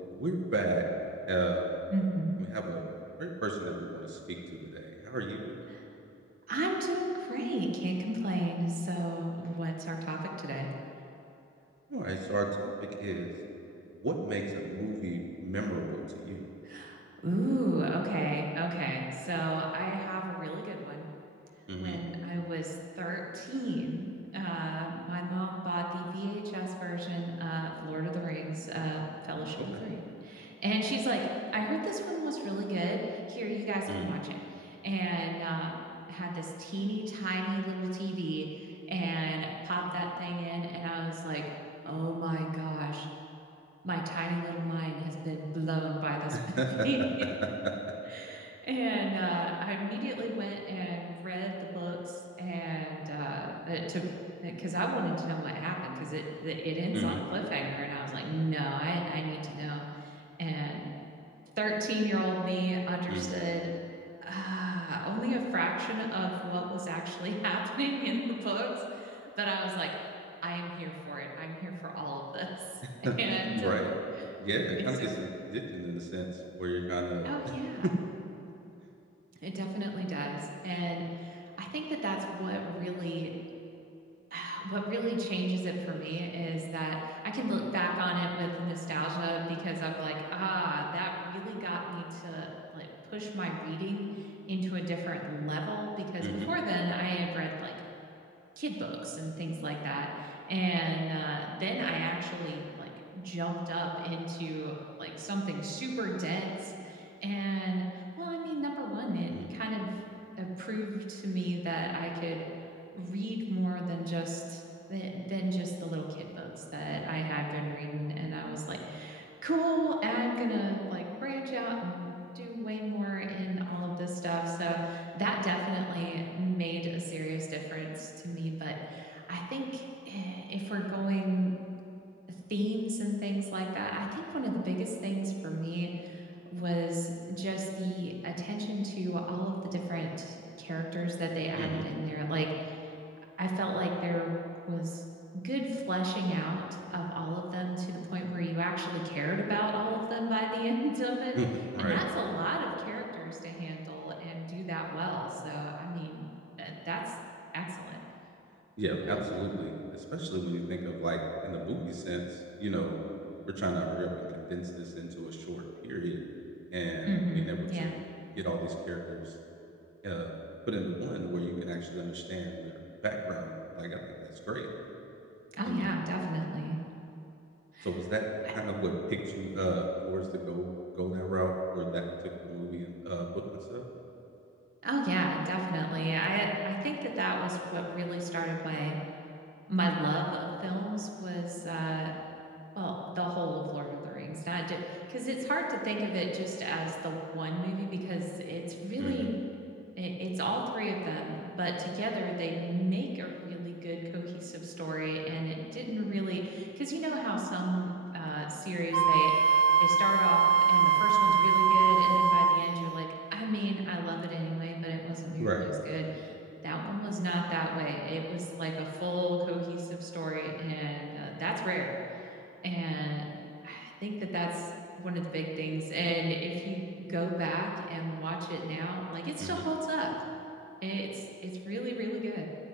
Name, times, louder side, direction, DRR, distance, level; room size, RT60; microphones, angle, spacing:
voice 1, 0.1-0.8 1.3-1.7 2.5-2.8 3.2-5.7 11.9-12.7 13.0-13.3 13.9-16.5 21.7-22.0 29.6-29.8 33.9-34.1 46.3-46.9 47.6-47.7 56.9-57.2 63.1-63.3 73.0-73.1 73.5-73.9 74.4-77.3 77.8-77.9 96.2-96.5 109.3-109.5 141.5-141.8 151.3-151.5 151.7-152.0 158.8-163.0 163.4-166.2 166.7-168.0 168.4-169.3 170.0-170.3 170.7-174.7 175.6-175.8 177.8-182.0 182.4-183.4 183.7-183.8 199.0-199.3 215.4-215.7 229.4-229.6, right 2 dB, 85° right, 1 dB, 1.4 m, -34 dB
voice 2, 1.9-2.4 5.7-5.8 6.5-10.7 16.6-21.1 21.8-29.9 30.2-31.3 31.5-35.7 36.1-41.4 41.8-43.1 43.8-46.4 46.8-47.0 48.1-54.0 54.4-60.8 61.6-63.7 64.2-69.9 70.4-72.5 73.2-73.7 74.8-75.1 77.2-77.9 79.4-83.3 84.3-97.8 98.6-109.9 110.4-112.4 112.9-114.6 114.9-131.5 132.5-136.2 136.5-142.9 143.4-144.4 144.7-145.1 145.3-151.4 151.8-156.3 156.6-157.0 157.5-158.0 159.0-159.2 167.0-167.9 175.6-176.8 177.7-177.9 178.4-178.5 184.8-189.0 189.7-192.1 192.8-199.3 200.0-216.4 216.6-222.3 222.6-223.4 223.6-224.6 225.0-230.1 230.8-232.5, right 1 dB, 50° right, 1 dB, 1.6 m, -34 dB
Wind instrument woodwind instrument, 208.9-212.7, right 7 dB, 65° right, 0.5 m, -23 dB
12.0 x 9.5 x 9.5 m, 2.8 s
head